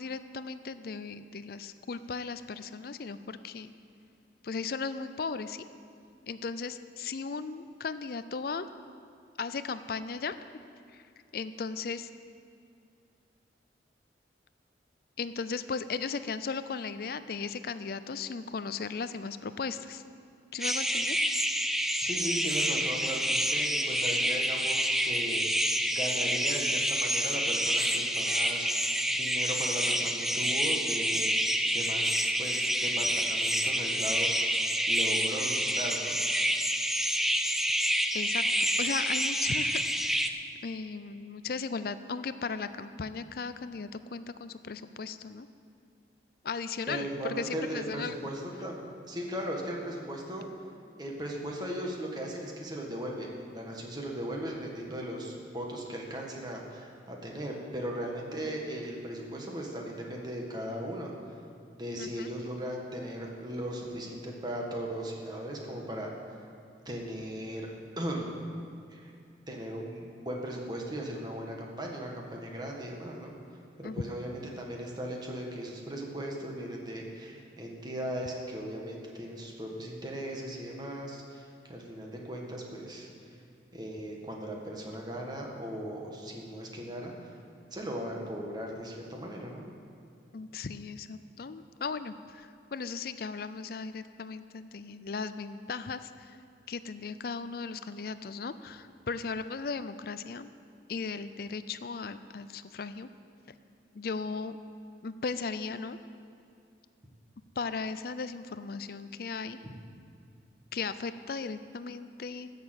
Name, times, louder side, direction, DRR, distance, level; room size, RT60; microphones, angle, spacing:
voice 1, 0.0-3.7 4.4-5.6 6.3-8.7 9.4-10.4 10.9-11.0 11.3-12.1 15.2-20.0 20.5-21.2 38.1-40.4 40.6-45.5 46.4-48.2 62.0-62.3 73.8-74.0 90.3-96.4 96.7-100.5 100.9-103.1 103.9-104.6 105.0-106.0 107.6-109.6 110.7-112.5, left 4 dB, 55° left, 12 dB, 0.4 m, -37 dB
sound 1, 20.6-40.3, equal, ahead, 0.4 m, -28 dB
voice 2, 22.0-28.9 29.1-31.4 31.7-34.3 34.9-36.2 46.9-48.8 49.1-50.4 51.0-61.1 61.7-66.1 66.8-67.7 68.0-68.3 68.9-69.1 69.5-73.3 73.8-83.1 83.7-87.3 87.7-89.6, equal, 25° right, 0 dB, 1.7 m, -38 dB
14.0 x 6.7 x 7.9 m, 2.5 s
head